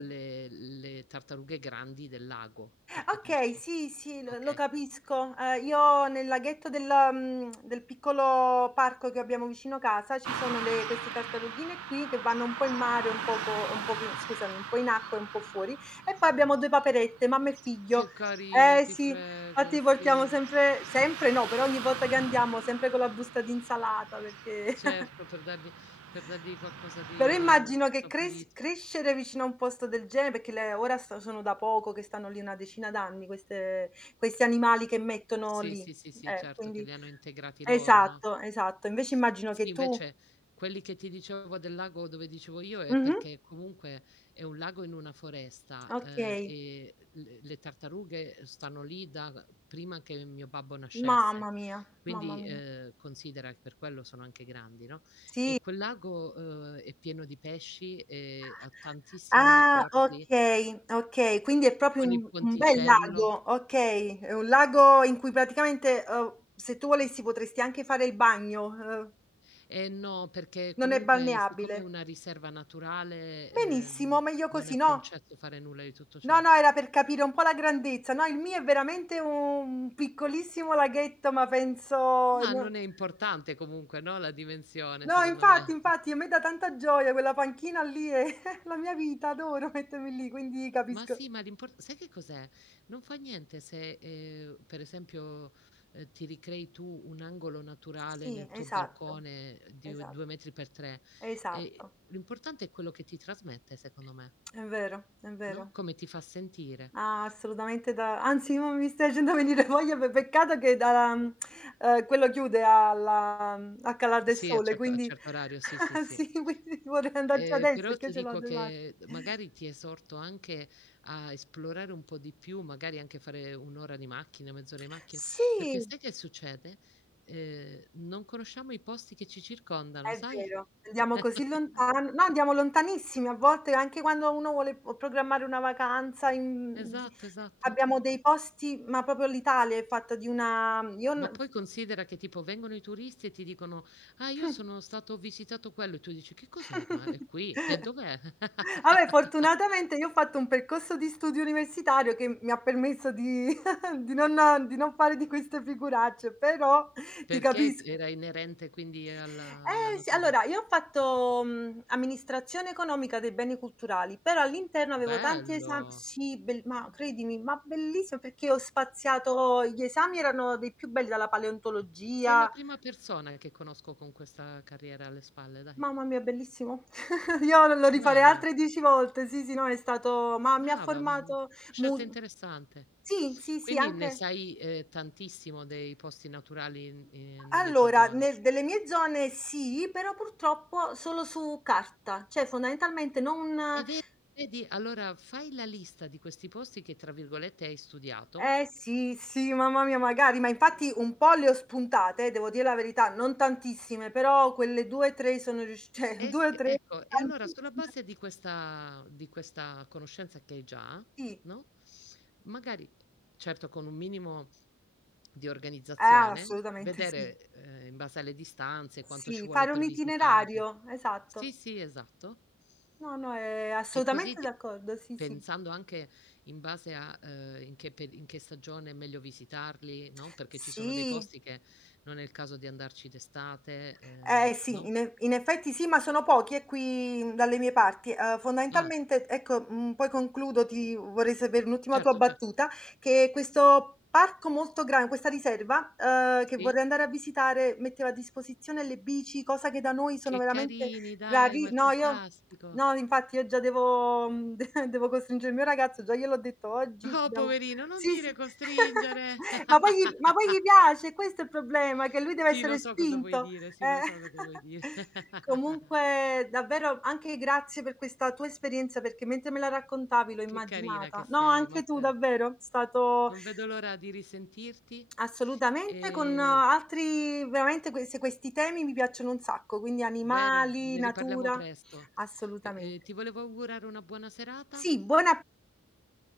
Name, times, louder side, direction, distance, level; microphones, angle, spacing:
voice 1, 0.0-3.4 4.3-4.6 17.9-18.8 19.1-20.3 24.8-27.7 28.0-28.4 35.5-38.2 39.1-39.2 39.6-40.1 40.6-51.4 52.1-60.3 62.0-63.3 69.4-74.2 74.5-76.4 82.3-85.7 90.9-101.8 102.1-104.3 105.5-106.9 114.3-116.2 117.3-125.4 125.7-127.0 127.3-130.5 131.1-131.4 131.7-131.8 136.8-137.7 141.2-148.9 157.3-160.3 165.0-166.0 172.3-175.8 178.0-178.4 180.6-181.3 181.7-182.8 183.3-188.2 193.7-194.0 194.4-198.5 206.2-206.3 206.7-211.0 211.4-212.9 213.4-214.5 215.3-220.5 221.4-222.4 223.9-224.4 225.2-234.9 238.7-238.9 241.9-242.1 246.6-246.7 250.3-252.3 252.6-252.8 257.0-259.9 260.3-260.6 262.5-265.8 270.5-272.1 273.3-275.1 275.9-276.6 280.2-282.1 282.4-284.9, left 3 dB, 50° left, 2.3 m, -40 dB
voice 2, 2.9-18.1 18.5-19.2 19.6-24.9 27.2-35.8 36.3-36.9 37.7-40.0 42.9-43.2 45.9-46.5 50.9-51.8 52.1-52.6 55.4-55.6 58.4-58.6 59.3-66.4 66.6-69.1 70.8-71.8 73.5-75.0 76.2-82.6 85.1-91.2 98.2-98.9 99.9-100.1 101.2-101.6 104.5-105.7 106.9-115.1 115.6-117.8 118.0-118.7 119.1-119.3 125.4-125.8 130.0-136.9 137.6-141.3 144.4-144.5 146.7-147.2 147.6-147.8 148.7-157.7 159.6-165.8 166.2-172.5 175.8-182.0 183.1-184.1 187.5-193.8 198.4-206.8 207.1-207.3 211.2-211.4 216.0-216.9 219.3-221.2 223.0-225.2 230.8-231.2 234.3-248.3 248.7-250.9 251.3-252.2 252.7-257.4 258.0-258.2 258.8-259.0 259.4-263.5 263.8-264.5 264.8-265.0 265.5-273.4 275.2-281.6 282.2-282.9 284.8-285.4, left 1 dB, 5° left, 0.7 m, -27 dB
Car passing by / Traffic noise roadway noise, 10.2-27.6, right 8 dB, 80° right, 0.7 m, -40 dB
head